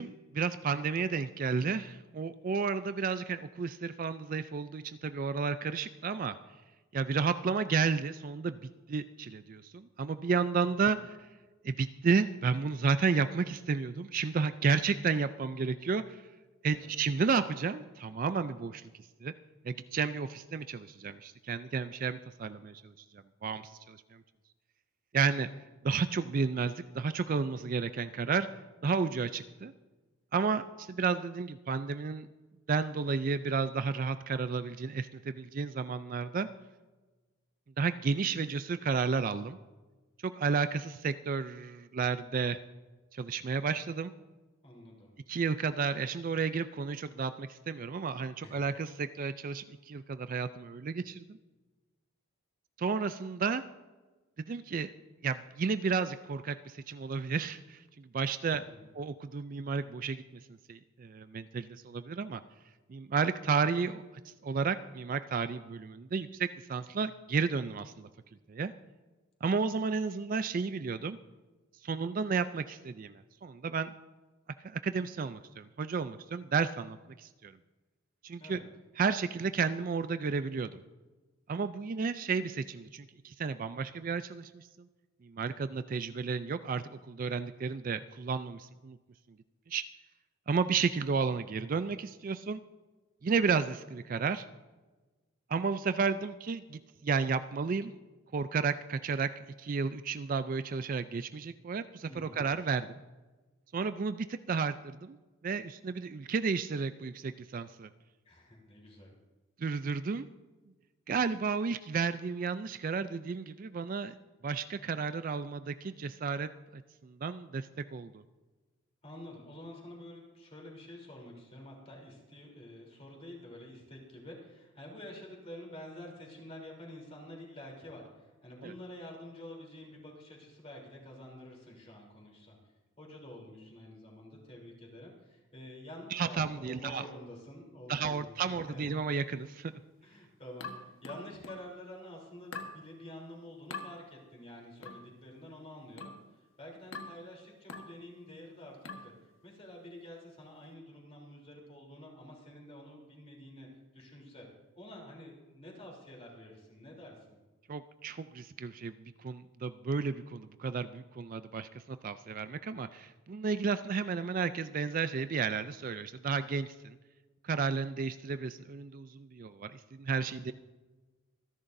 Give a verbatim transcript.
biraz pandemiye denk geldi. O o arada birazcık, hani, okul hisleri falan da zayıf olduğu için tabii o aralar karışıktı ama ya, bir rahatlama geldi. Sonunda bitti çile diyorsun ama bir yandan da, e, bitti. Ben bunu zaten yapmak istemiyordum. Şimdi ha gerçekten yapmam gerekiyor. E, şimdi ne yapacağım? Tamamen bir boşluk hissi. Ya, gideceğim bir ofiste mi çalışacağım, işte, kendi kendime bir şeyler mi tasarlamaya çalışacağım, bağımsız çalışmaya mı çalışacağım? Yani, daha çok bilinmezlik, daha çok alınması gereken karar, daha ucu açıktı. Ama, işte, biraz dediğim gibi pandeminin den dolayı biraz daha rahat karar alabileceğin, esnetebileceğin zamanlarda daha geniş ve cesur kararlar aldım. Çok alakasız sektörlerde çalışmaya başladım. Anladım. iki yıl kadar ya, şimdi oraya girip konuyu çok dağıtmak istemiyorum ama, hani, çok alakasız sektörde çalışıp iki yıl kadar hayatımı öyle geçirdim. Sonrasında dedim ki, ya, yine birazcık korkak bir seçim olabilir. Çünkü başta o okuduğum mimarlık boşa gitmesin se eee, mentalitesi olabilir ama mimarlık tarihi açıs olarak mimarlık tarihi bölümünde yüksek lisansla geri döndüm aslında fakülteye. Ama o zaman en azından şeyi biliyordum, sonunda ne yapmak istediğimi. Sonunda ben aka akademisyen olmak istiyorum, hoca olmak istiyorum, ders anlatmak istiyorum. Çünkü Evet. her şekilde kendimi orada görebiliyordum. Ama bu yine şey bir seçimdi çünkü iki sene bambaşka bir yerde çalışmışsın. Mimarlık adına tecrübelerin yok. Artık okulda öğrendiklerini de kullanmamışsın, unutmuşsun gitmiş. Ama bir şekilde o alana geri dönmek istiyorsun. Yine biraz riskli bir karar. Ama bu sefer dedim ki git yani yapmalıyım. Korkarak, kaçarak, iki yıl, üç yıl daha böyle çalışarak geçmeyecek bu hayat. Bu Hı sefer o hı. kararı verdim. Sonra bunu bir tık daha arttırdım ve üstüne bir de ülke değiştirerek bu yüksek lisansı Ne güzel. sürdürdüm. Galiba o ilk verdiğim yanlış karar dediğim gibi bana başka kararlar almadaki cesaret açısından destek oldu. Anladım. O zaman sana böyle şöyle bir şey sormak istiyorum. Hatta isteği eee, soru değil de böyle istek gibi. Hani bu yaşadıklarını benzer seçimler yapan insanlar illaki var. Hani Evet. bunlara yardımcı olabileceğin bir bakış açısı belki de kazandırırsın şu an konuşsan. Hoca da olmuşsun aynı zamanda. Tebrik ederim. Eee, yanlış Daha karar tam değil, olmak daha zorundasın. daha or tam Olmamalısın orada değilim yani. ama yakınız. Tamam. Yanlış kararların aslında bile bir anlamı olduğunu fark ettin yani söylediklerinden onu anlıyorum. Belki de hani paylaştıkça bu deneyimin değeri de artabilir. Mesela biri gelse sana aynı durumdan muzdarip olduğunu ama senin de onu bilmediğini düşünse, ona hani ne tavsiyeler verirsin, ne dersin? Çok, çok riskli bir şey bir konuda, böyle bir konu, bu kadar büyük konularda başkasına tavsiye vermek ama bununla ilgili aslında hemen hemen herkes benzer şeyi bir yerlerde söylüyor. İşte, daha gençsin, kararlarını değiştirebilirsin, önünde uzun bir yol var, istediğin her şeyi de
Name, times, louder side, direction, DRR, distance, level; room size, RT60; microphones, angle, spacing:
voice 1, 0.0-6.4 6.9-8.6 8.9-11.0 11.6-16.2 16.6-18.8 19.2-19.3 19.6-22.9 23.4-24.2 25.1-25.5 25.8-28.5 28.8-29.7 30.3-32.3 32.7-36.5 37.8-39.6 40.2-42.6 43.1-44.1 45.3-51.4 52.8-53.6 54.5-54.9 55.2-58.6 59.0-60.2 60.7-62.4 62.9-64.0 64.4-68.1 68.5-68.7 69.4-71.2 71.8-73.9 74.6-77.5 78.2-78.6 79.0-80.8 81.5-84.9 85.2-89.0 89.7-89.8 90.5-92.6 93.2-94.5 95.5-97.9 98.3-99.3 99.6-102.9 103.7-105.2 105.4-107.9 109.6-110.3 111.1-114.1 114.4-118.2 128.6-128.7 136.1-137.0 137.9-139.7 157.7-158.9 159.2-167.0 167.4-170.5, right 5 dB, 40° right, 12 dB, 0.3 m, -32 dB
voice 2, 10.7-11.0 16.6-16.9 44.6-45.1 48.4-48.5 58.4-58.9 78.4-78.6 102.0-102.4 108.2-109.1 119.0-132.6 133.0-139.0 140.0-149.1 149.4-153.7 153.9-154.5 154.8-157.4 170.3-170.5, left 1 dB, 30° left, -1 dB, 3.4 m, -49 dB
sound 1, 140.6-141.7 142.5-142.8 143.7-143.9 144.8-145.1 146.0-146.3 146.9-147.2 147.7-148.0 148.8-149.1, left 3 dB, 70° left, 1.3 m, -43 dB
26.0 x 11.0 x 2.6 m, 1.2 s
head